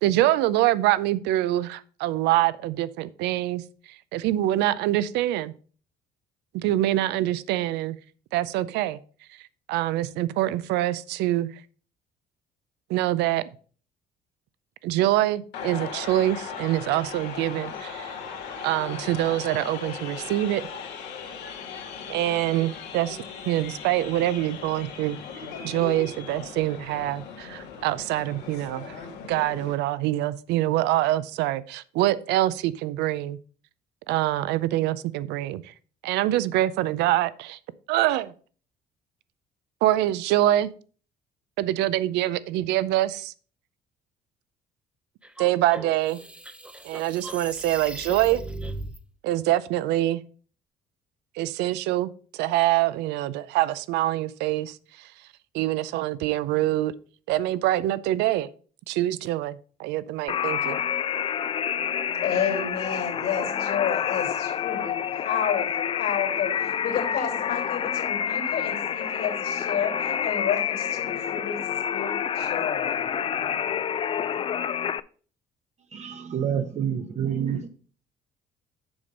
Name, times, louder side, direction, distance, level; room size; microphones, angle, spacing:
voice 1, 0.0-3.6 4.1-5.5 6.5-8.0 8.3-9.0 9.7-11.5 12.9-13.4 14.8-18.1 18.6-20.7 22.1-23.2 23.5-25.2 25.6-28.9 29.3-33.4 34.1-35.7 36.0-37.6 37.9-38.3 39.8-40.7 41.6-43.3 45.4-46.2 46.8-48.4 49.2-50.2 51.4-55.1 55.5-56.9 57.3-58.5 58.9-60.8, right 14 dB, 90° right, 0.5 m, -25 dB
sound 1, 15.5-29.7, left 6 dB, 90° left, 1.9 m, -38 dB
sound 2, 45.2-49.0, right 1 dB, 5° right, 0.7 m, -38 dB
sound 3, 60.3-75.0, left 8 dB, 30° left, 0.4 m, -28 dB
voice 2, 62.2-65.0 65.2-71.7 71.9-73.0, left 8 dB, 70° left, 2.7 m, -30 dB
voice 3, 75.9-77.7, right 8 dB, 45° right, 0.7 m, -28 dB
7.0 x 5.2 x 5.2 m
cardioid pair, 110°, 17 cm